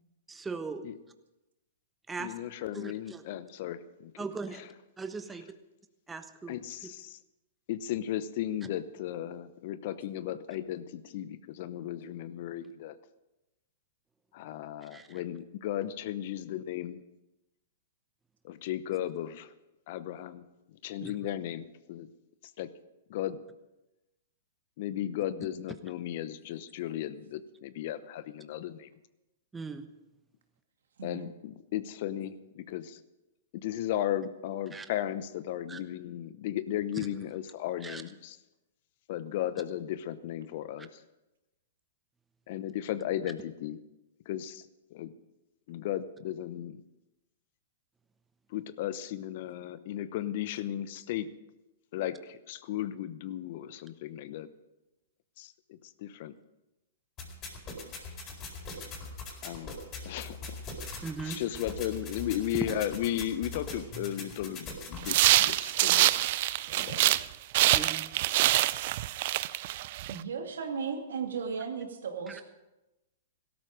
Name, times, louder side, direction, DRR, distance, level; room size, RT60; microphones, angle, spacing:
voice 1, 0.3-0.9 2.1-2.4 2.7-3.3 4.2-4.6 5.0-5.5 6.1-6.9 14.8-15.2 21.0-21.2 29.5-29.9 34.7-34.9 35.7-35.8 37.8-38.0 61.0-61.4 67.7-68.1 72.3-72.4, right 4 dB, 10° right, 8 dB, 1.1 m, -40 dB
voice 2, 2.2-4.1 6.5-7.2 7.7-13.0 14.3-17.0 18.4-19.5 19.9-20.5 20.8-22.1 22.6-22.7 23.1-23.4 24.8-28.9 31.0-33.0 33.6-38.4 39.1-40.9 42.5-43.8 44.3-45.1 45.7-46.8 48.5-51.4 51.9-54.5 55.4-56.4 59.4-60.6 61.3-66.1 66.8-67.1, left 12 dB, 55° left, 15 dB, 0.8 m, -35 dB
voice 3, 31.0-31.3 70.1-72.4, right 6 dB, 75° right, 5 dB, 2.2 m, -35 dB
sound 1, 57.2-65.2, left 3 dB, 30° left, 4.5 m, -41 dB
sound 2, 65.0-67.2 67.5-70.1, right 16 dB, 55° right, 0.5 m, -25 dB
16.5 x 13.0 x 5.1 m, 0.98 s
hypercardioid pair, 115°, 0 cm